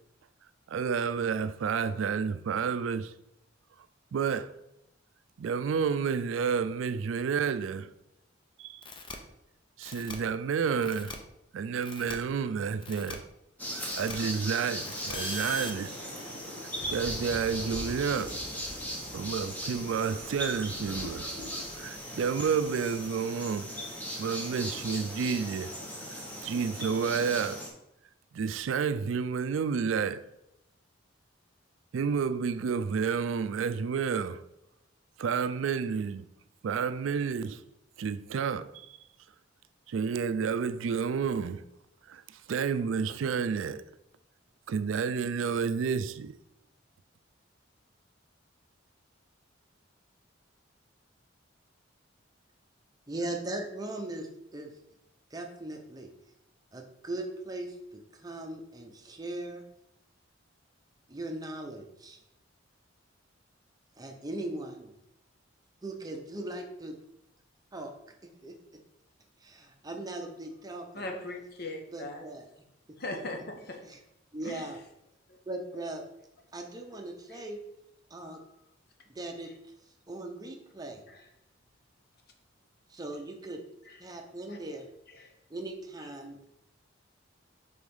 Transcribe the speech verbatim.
I got about five thousand followers, but the room is uh, Miss Renata. Since I've been on it, I've never been on like that. I just like anonymous. That's why I give it up. But people are telling people. There will be a good one, but Miss Jesus, Jesus right up. The same thing will never like. It will be good for them as well. Five minutes, five minutes to talk. So yeah, that was your room. Thank you for sharing that, because I didn't know it existed. Yeah, that room is, is definitely a good place to come and share your knowledge. And anyone who can, who like to talk. I'm not a big talker. I appreciate but, that. Uh, yeah, but uh, I do want to say uh, that it's on replay. So you could tap in there anytime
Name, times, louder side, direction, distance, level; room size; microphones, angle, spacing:
voice 1, 0.7-3.1 4.1-4.6 5.4-7.9 8.6-8.8 9.8-11.2 11.5-13.2 13.9-16.0 16.9-18.4 19.1-21.3 21.8-23.7 24.2-25.7 26.4-27.6 28.3-30.2 31.9-34.4 35.2-36.3 36.6-37.6 38.0-39.0 39.9-41.6 42.1-42.2 42.5-43.8 44.7-46.4, right 6 dB, 80° right, 0.4 m, -30 dB
sound 1, 8.8-9.1 9.8-10.1 10.8-11.1 11.8-12.1 12.8-13.1 13.8-14.1 14.8-15.7, left 3 dB, 25° left, 0.6 m, -39 dB
sound 2, 13.6-27.7, equal, 10° left, 1.0 m, -38 dB
Thunder / Rain, 14.7-23.3 23.6-23.8 24.1-24.4, left 1 dB, 85° left, 1.3 m, -46 dB
voice 2, 53.1-54.7 55.3-56.1 56.7-59.6 61.1-62.2 64.0-64.9 65.8-67.0 67.7-67.9 68.2-68.6 69.4-71.1 71.9-72.5 73.9-74.0 74.3-74.8 75.5-76.0 76.5-77.6 78.1-78.4 79.1-79.5 80.1-81.0 82.9-83.6 84.0-84.9 85.5-86.5, right 2 dB, 20° right, 0.7 m, -39 dB
voice 3, 70.9-72.2 73.0-73.4 73.7-74.0 74.4-74.6 75.3-75.4 77.3-77.4 78.2-78.4 81.1-81.2 83.9-84.0 84.5-84.6 85.2-85.3, left 2 dB, 55° left, 1.0 m, -39 dB
4.8 x 4.3 x 5.4 m
head